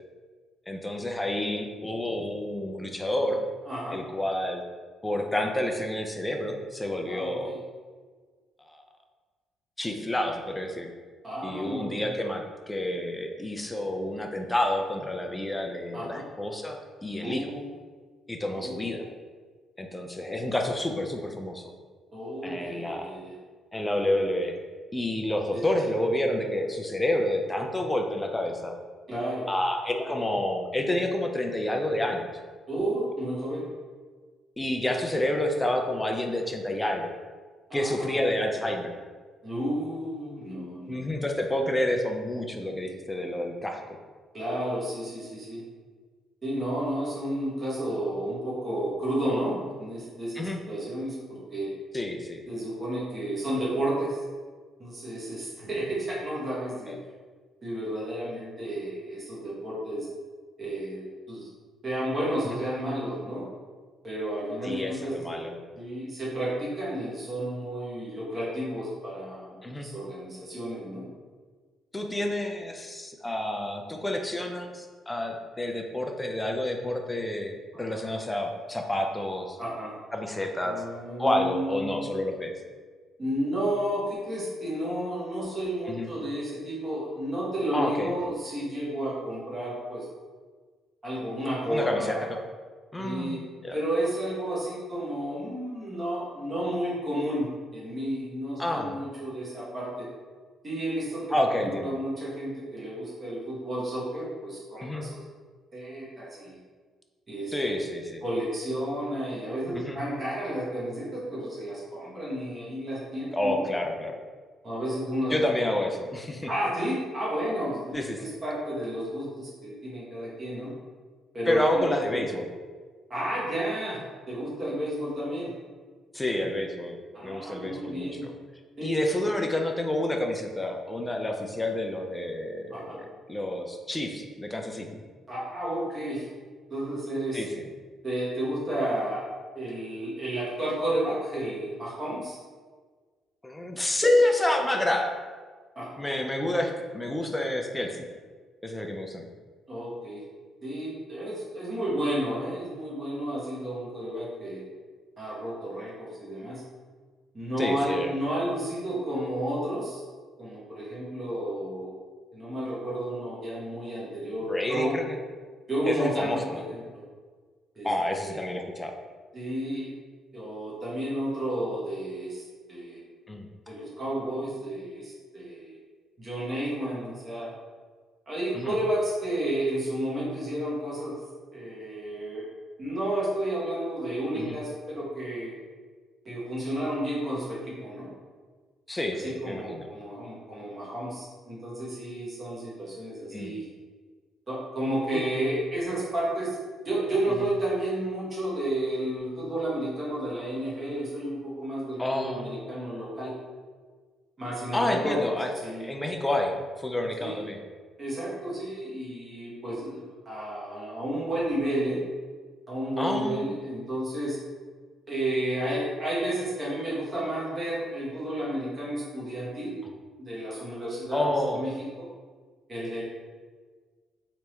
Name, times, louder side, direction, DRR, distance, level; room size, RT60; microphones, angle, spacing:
voice 1, 0.7-3.4 3.9-4.6 5.0-7.5 8.7-8.8 9.8-10.9 11.4-17.5 18.3-19.0 19.8-21.6 22.4-23.1 23.7-24.6 24.9-28.7 29.5-32.3 34.6-37.1 37.7-38.9 40.9-44.0 50.4-50.6 51.9-52.5 56.9-57.0 62.4-62.6 64.6-65.6 69.6-69.9 71.9-79.6 80.1-80.9 81.2-82.6 85.9-86.1 87.7-88.1 91.7-92.2 92.9-93.8 98.6-99.0 101.3-101.9 104.8-105.1 107.5-108.2 109.7-110.0 113.3-114.2 115.3-116.5 117.9-118.2 121.5-122.5 126.1-128.3 128.8-135.0 137.3-137.6 143.4-145.1 146.0-148.0 148.6-149.3 157.6-158.2 164.5-165.2 165.9-166.6 167.8-168.9 173.3-173.5 178.5-178.8 184.3-184.6 188.9-189.9 193.3-193.6 195.1-195.2 197.3-197.4 202.0-202.4 204.7-205.5 205.8-207.6 213.0-213.6 221.1-221.6, left 1 dB, 10° left, 3 dB, 0.3 m, -29 dB
voice 2, 3.6-4.0 7.0-7.6 11.2-12.1 15.9-16.2 17.2-17.7 18.5-18.9 22.1-23.3 29.1-29.5 32.7-33.6 37.7-38.1 39.4-41.1 44.3-45.6 46.4-51.7 52.5-54.2 54.8-57.0 57.6-60.1 60.6-61.5 61.8-63.5 64.0-65.4 65.8-69.5 69.8-71.0 77.7-78.0 79.6-79.9 80.6-82.1 83.2-90.1 91.0-92.3 93.0-93.4 93.7-100.1 100.6-101.2 101.6-105.2 105.7-106.6 107.3-107.5 108.2-113.6 114.6-115.3 116.5-120.7 121.3-122.2 123.1-124.0 124.3-125.5 127.1-128.3 128.8-128.9 132.7-133.0 135.3-136.3 136.7-137.4 138.0-139.2 139.5-142.4 145.7-146.0 149.7-150.2 150.6-154.6 155.2-156.6 157.3-160.0 160.4-161.9 162.3-165.0 165.7-167.0 167.8-167.9 168.3-168.4 169.3-169.9 170.3-173.0 173.7-175.8 176.2-177.5 178.3-181.2 181.5-182.4 182.8-185.5 186.2-188.1 189.2-193.6 194.5-203.3 204.4-205.2 205.6-205.9 207.2-207.4 208.0-212.0 212.7-214.4 215.1-219.8 220.2-222.1 222.7-223.0, right 1 dB, 25° right, -7 dB, 1.0 m, -32 dB
3.4 x 2.9 x 3.1 m, 1.5 s
cardioid pair, 175°, 0 cm